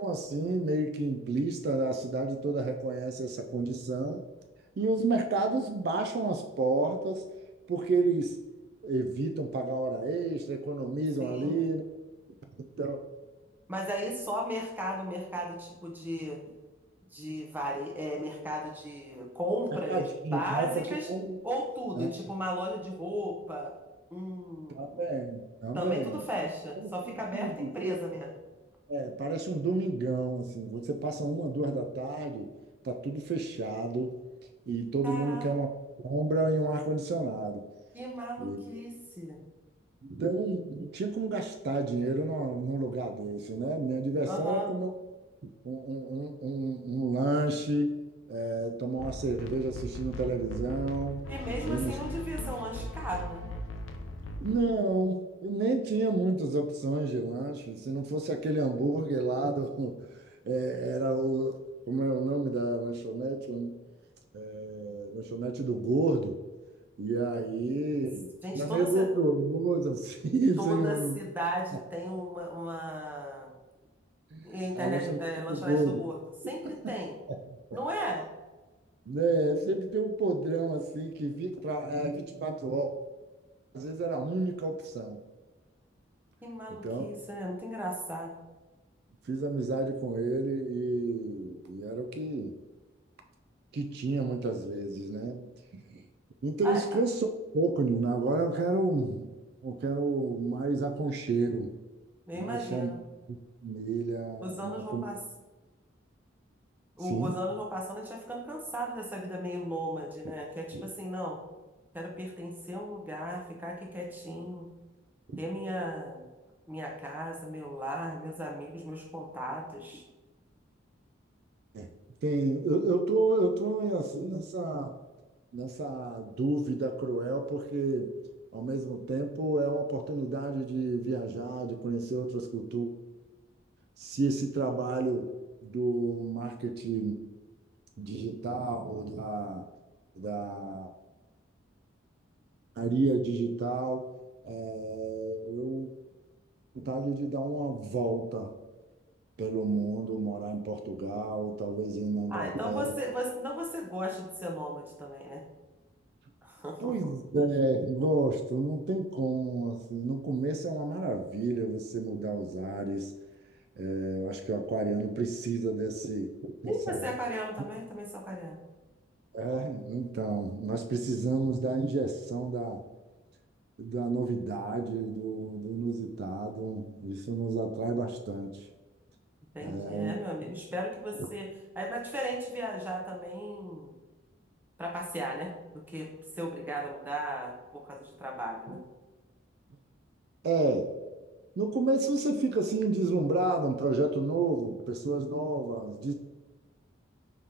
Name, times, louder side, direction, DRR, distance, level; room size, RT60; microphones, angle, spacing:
voice 1, 0.0-4.2 4.8-7.2 7.7-8.4 8.8-11.8 12.8-13.0 19.9-21.4 22.0-22.1 24.7-26.2 26.8-27.9 28.9-32.5 32.8-34.2 34.7-35.7 36.0-37.6 38.4-38.6 40.0-44.9 45.6-48.0 48.3-51.2 51.7-52.0 54.4-60.1 60.4-61.6 61.9-63.7 64.3-66.4 67.0-71.2 74.3-74.5 74.7-75.2 75.5-76.0 76.6-77.0 79.1-82.9 83.7-85.2 86.8-87.1 89.3-92.5 93.7-95.5 95.7-96.0 96.4-97.3 97.5-99.3 99.6-101.7 102.3-102.9 103.3-103.4 103.6-105.0 107.1-107.3 110.7-110.8 121.7-121.9 122.2-125.0 125.5-128.1 128.5-132.9 134.0-135.3 135.6-137.2 138.0-139.6 140.2-140.9 142.8-144.0 144.4-145.9 146.7-148.5 149.4-152.9 156.8-163.1 163.8-167.0 169.3-172.8 173.8-178.7 179.6-180.1 188.7-188.8 190.4-190.9 191.6-196.1, right 3 dB, 55° right, 6 dB, 0.3 m, -30 dB
voice 2, 11.2-11.6 13.7-16.4 17.1-21.1 21.4-23.7 24.1-25.0 25.7-28.3 35.0-35.5 37.9-39.4 44.3-44.7 51.3-53.4 68.4-69.1 70.6-73.5 74.4-76.2 76.5-77.2 77.7-78.3 86.4-88.3 96.6-96.8 102.3-103.0 104.4-105.2 107.0-111.4 111.9-114.7 115.4-116.2 116.7-120.0 152.3-155.4 156.4-157.1 166.6-168.6 179.5-181.5 181.7-183.9 184.8-186.1 186.4-188.8, equal, 10° right, 0 dB, 0.6 m, -36 dB
sound 1, 49.0-54.6, left 1 dB, 85° left, 0.5 m, -39 dB
4.9 x 3.6 x 2.8 m, 1.2 s
head